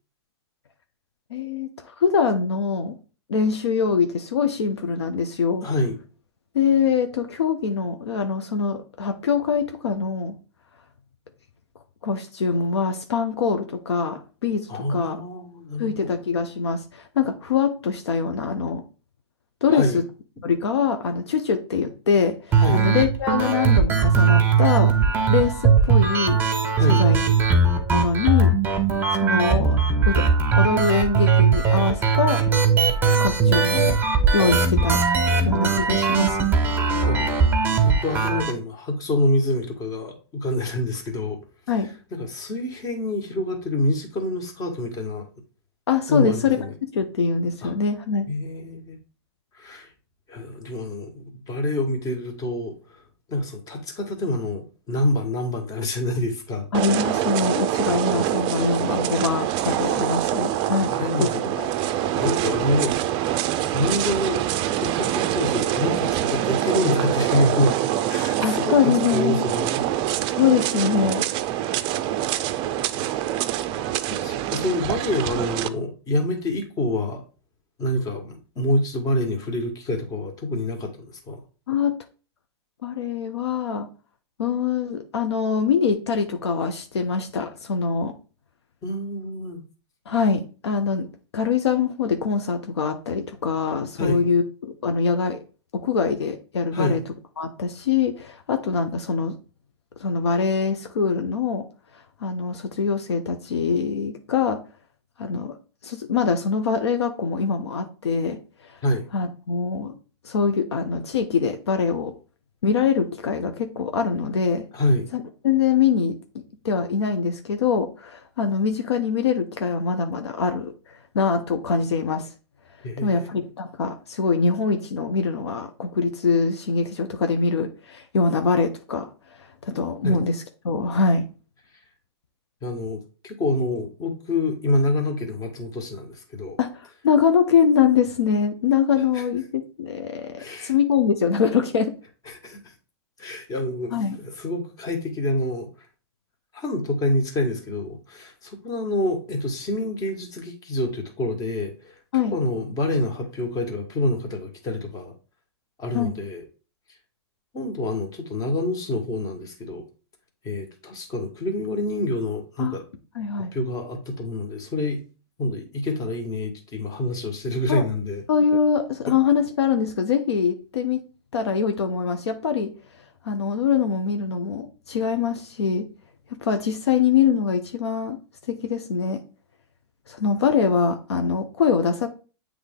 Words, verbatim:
えーと、普段の練習用着ってすごいシンプルなんですよ。はい。で、えーと、競技の、あの、その発表会とかのコスチュームはスパンコールとかビーズあとかあ、なる吹いてたほど。気がします。なんかふわっとしたような、あの、ドレスはい。よりかは、あの、チュチュって言って、あの、レイヤーが何度も重なったレースっぽいはい。素材なのに、その、うど踊る演劇に合わせたコスチュームを用意してたような気がします。なんか、僕は頭の中に今、白草の湖とかが浮かんでるんですけど、はい。なんか水平に広がってる短めのスカートみたいなもあ、そうのがです。それがチありますよね。ュチュって言うんですよあ、ね。はい。ええいや、でもあの、バレエを見てると、なんかその立ち方でもあの、何番何番ってあるじゃないですか。あります。もういちばん、にばん、さんばん、よんばん、ごばんあります。はい。あれも、なんかもう、人間って発達してると、この立ち方できるんだっていうのが、すごいやっぱり助かりまね、すね。そうですよね。逆にバレエはあれも、やめて以降は、何かもう一度バレエに触れる機会とかは特になかったんですか？アートバレエは、うーん、あの、見に行ったりとかはしてました。その、うーん。はい。あの、軽井沢の方でコンサートがあったりとか、はい。そういう、あの、野外、屋外でやるバレエはい。とかもあったし、あとなんかその、そのバレエスクールの、あの、卒業生たちが、あの、そまだそのバレエ学校も今もあって、はい。あの、そういう、あの、地域でバレエを見られる機会が結構あるので、はい。さ全然見に行ってはいないんですけど、あの、身近に見れる機会はまだまだあるなぁと感じています。えでもやっぱりー、なんか、すごい日本一の見るのは国立新劇場とかで見るようなバレエとかだとはい。思うんですけど、はい。あの、結構あの、僕、今長野県の松本市なんですけど、長野県なんですね。長野いいですね。住みたいんですよ、長野県。いや、あの、はい。すごく快適で、あの、半都会に近いんですけど、そこのあの、えっと、市民芸術劇場というところで、はい。結構あの、バレエの発表会とか、プロの方が来たりとかあるはい。ので、今度はあの、ちょっと長野市の方なんですけど、えっと、確かあの、くるみ割り人形のなんかあ、はいはい。発表があったと思うので、それ、今度行けたらいいねって言って今話をしてるぐらいなあ、んで、そういうそお話があるんですが、ぜひ行ってみたら良いと思います。やっぱり、あの、踊るのも見るのも違いますし、やっぱ実際に見るのが一番素敵ですね。そのバレエは、あの、声を出さ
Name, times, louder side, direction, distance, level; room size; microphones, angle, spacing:
voice 1, 1.3-3.0 3.3-5.7 6.5-10.4 12.0-15.2 15.8-18.8 19.6-20.0 20.4-24.9 25.3-26.4 26.9-27.2 27.9-28.5 29.1-29.8 30.1-30.3 30.5-32.4 33.2-34.0 34.3-35.0 35.4-36.4 41.7-41.9 45.9-46.6 46.9-48.3 56.7-60.9 61.2-61.7 68.4-69.5 70.3-71.2 81.7-82.0 82.8-83.9 84.4-88.1 90.1-91.1 91.3-95.4 95.7-97.0 97.4-99.4 100.0-101.6 102.2-104.6 105.2-105.6 105.8-108.4 109.1-109.9 110.2-112.1 112.6-114.6 115.1-116.2 116.6-122.3 123.0-129.1 129.6-131.2 136.6-141.9 143.9-144.2 152.1-152.4 155.9-156.1 162.6-162.8 163.1-163.5 167.7-167.8 168.3-171.0 171.3-172.7 173.2-175.9 176.4-178.2 178.5-179.2 180.1-182.1, left 6 dB, 75° left, 0.8 m, -23 dB
voice 2, 5.6-6.0 14.7-16.1 19.7-20.0 22.6-22.9 26.8-27.0 36.9-37.4 37.8-41.4 42.1-45.3 46.1-46.7 47.6-47.7 48.3-49.0 49.5-49.9 50.3-53.0 53.3-56.7 57.9-58.0 60.9-61.5 62.1-63.0 63.7-64.4 64.7-67.8 68.1-69.8 72.2-72.4 73.0-73.1 74.1-77.2 77.8-81.4 88.8-89.6 94.0-94.2 96.7-97.0 108.8-109.1 114.7-115.1 122.8-123.3 130.0-130.2 132.6-136.6 139.1-139.2 140.4-140.7 142.3-142.6 143.2-145.7 146.5-155.1 155.8-156.4 157.5-159.8 160.4-162.8 163.5-165.0 165.4-168.2, left 1 dB, 25° left, 1.6 m, -26 dB
sound 1, 22.5-38.5, right 5 dB, 15° right, 1.5 m, -19 dB
sound 2, 56.7-75.7, right 12 dB, 35° right, 0.4 m, -25 dB
8.0 x 3.5 x 3.7 m
hypercardioid pair, 110°, 14 cm